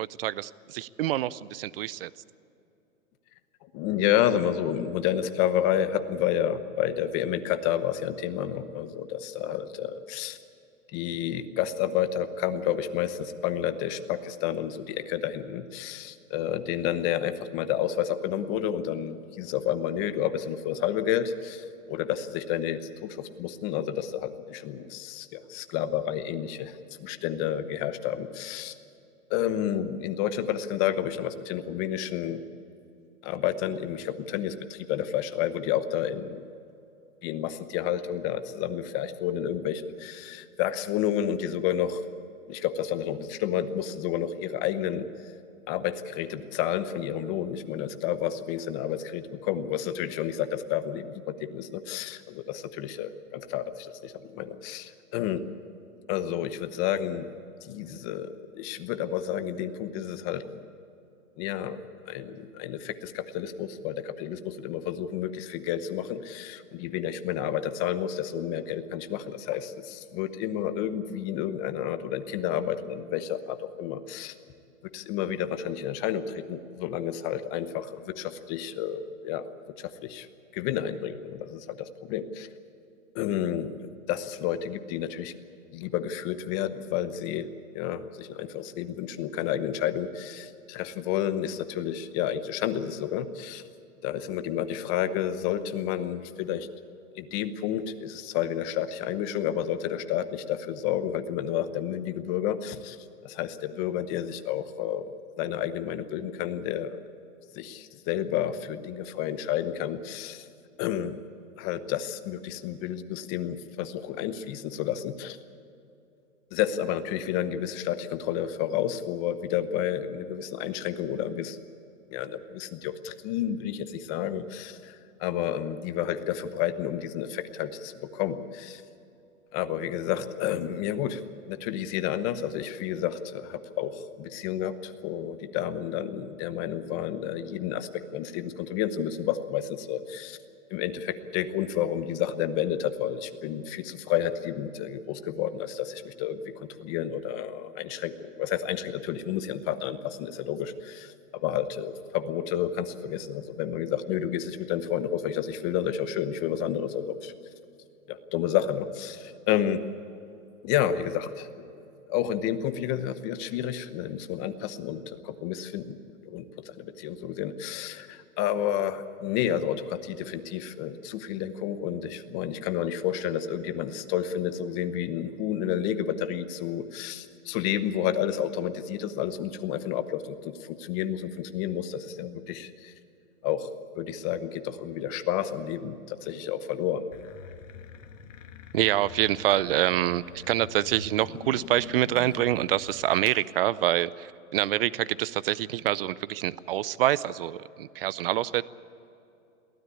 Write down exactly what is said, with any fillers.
Heutzutage das sich immer noch so 'n bisschen durchsetzt. Ja, sagen wir so, moderne Sklaverei hatten wir ja bei der W M in Katar war's ja 'n Thema, ne? Also, dass da halt, äh, die Gastarbeiter kamen, glaube ich, meistens Bangladesch, Pakistan und so die Ecke da hinten, äh, denen dann der einfach mal der Ausweis abgenommen wurde und dann hieß es auf einmal: „Ne, du arbeitest nur für das halbe Geld.“ Oder dass sie sich da in die Zurückschuften mussten, also dass da halt wirklich schon s ja, Sklaverei-ähnliche Zustände geherrscht haben. Ähm, in Deutschland war der Skandal, glaube ich, damals mit den rumänischen Arbeitern im ich glaube, im Tönnies-Betrieb bei der Fleischerei, wo die auch da in wie in Massentierhaltung da zusammengepfercht wurden in irgendwelchen Werkswohnungen und die sogar noch ich glaube, das war noch 'n bisschen schlimmer, die mussten sogar noch ihre eigenen Arbeitsgeräte bezahlen von ihrem Lohn. Ich meine, als Sklave hast du wenigstens deine Arbeitsgeräte bekommen, was natürlich auch nicht sagt, dass Sklavenleben Superleben ist, ne? Also, das ist natürlich, äh, ganz klar, dass ich das nicht damit meine. Ähm, also, ich würde sagen, diese ich würde aber sagen, in dem Punkt ist es halt, ja, ein ein Effekt des Kapitalismus, weil der Kapitalismus wird immer versuchen, möglichst viel Geld zu machen. Und je weniger ich für meine Arbeiter zahlen muss, desto mehr Geld kann ich machen. Das heißt, es wird immer irgendwie in irgendeiner Art oder in Kinderarbeit oder in welcher Art auch immer, wird es immer wieder wahrscheinlich in Erscheinung treten, solange es halt einfach wirtschaftlich äh, ja, wirtschaftlich Gewinne einbringt. Und das ist halt das Problem. Ähm, dass es Leute gibt, die natürlich lieber geführt werden, weil sie, ja, sich 'n einfaches Leben wünschen und keine eigene Entscheidung treffen wollen, ist natürlich ja, eigentlich 'ne Schande ist es sogar. Da ist immer die mal die Frage, sollte man vielleicht in dem Punkt ist es zwar wieder staatliche Einmischung, aber sollte der Staat nicht dafür sorgen, halt wie man immer sagt, der mündige Bürger, das heißt, der Bürger, der sich auch, äh, seine eigene Meinung bilden kann, der sich selber für Dinge frei entscheiden kann, ähm, halt das möglichst im Bildungssystem versuchen einfließen zu lassen. Setzt aber natürlich wieder 'ne gewisse staatliche Kontrolle voraus, wo wir wieder bei 'ner gewissen Einschränkung oder 'n gewissen ja, 'ner gewissen Doktrin, will ich jetzt nicht sagen, aber, ähm, die wir halt wieder verbreiten, um diesen Effekt halt zu bekommen. Aber wie gesagt, ähm, ja gut, natürlich ist jeder anders. Also, ich, wie gesagt, habe auch Beziehungen gehabt, wo die Damen dann der Meinung waren, äh, jeden Aspekt meines Lebens kontrollieren zu müssen, was meistens, äh, im Endeffekt der Grund war, warum die Sache dann beendet hat, weil ich bin viel zu freiheitsliebend, äh, groß geworden, als dass ich mich da irgendwie kontrollieren oder einschränken was heißt einschränken? Natürlich, man muss sich an 'n Partner anpassen, ist ja logisch. Aber halt, äh, Verbote kannst du vergessen. Also, wenn man gesagt: „Nö, du gehst nicht mit deinen Freunden raus, weil ich das nicht will“, dann sage ich auch: „Schön, ich will was anderes.“ Also, ja, dumme Sache, ne? Ähm, ja, wie gesagt, auch in dem Punkt, wie gesagt, wird's schwierig, ne, muss man anpassen und Kompromiss finden und und seine Beziehung so gesehen. Aber ne, also Autokratie definitiv, äh, zu viel Lenkung und ich meine, ich kann mir auch nicht vorstellen, dass irgendjemand es toll findet, so gesehen wie 'n Huhn in 'ner Legebatterie zu zu leben, wo halt alles automatisiert ist und alles um dich rum einfach nur abläuft und und funktionieren muss und funktionieren muss. Das ist ja wirklich auch, würde ich sagen, geht doch irgendwie der Spaß am Leben tatsächlich auch verloren. Ja, auf jeden Fall. Ähm, ich kann da tatsächlich noch 'n cooles Beispiel mit reinbringen und das ist Amerika, weil in Amerika gibt es tatsächlich nicht mal so 'n wirklichen Ausweis, also 'n Personalausweis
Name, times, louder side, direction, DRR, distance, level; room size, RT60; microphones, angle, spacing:
voice 1, 0.0-2.1 188.7-198.6, right 13 dB, 45° right, 19 dB, 0.6 m, -26 dB
voice 2, 3.6-10.4 10.9-28.7 29.3-32.4 33.2-36.5 37.2-42.0 42.5-45.1 45.7-55.4 56.1-57.3 57.6-60.6 61.4-74.3 74.9-79.5 79.8-80.3 80.5-82.5 83.1-85.3 85.7-87.5 87.7-93.6 94.0-96.7 97.1-103.0 103.2-105.1 105.4-107.0 107.5-110.5 110.8-111.2 111.6-115.4 116.5-121.6 122.1-128.8 129.5-140.4 140.7-157.3 158.1-159.8 160.6-161.6 162.1-166.0 166.2-182.9 183.4-187.1, left 10 dB, 25° left, 11 dB, 0.9 m, -30 dB
sound 1, 187.1-193.4, left 8 dB, 65° left, 1.6 m, -45 dB
23.0 x 15.5 x 8.4 m, 2.7 s
hypercardioid pair, 150°, 41 cm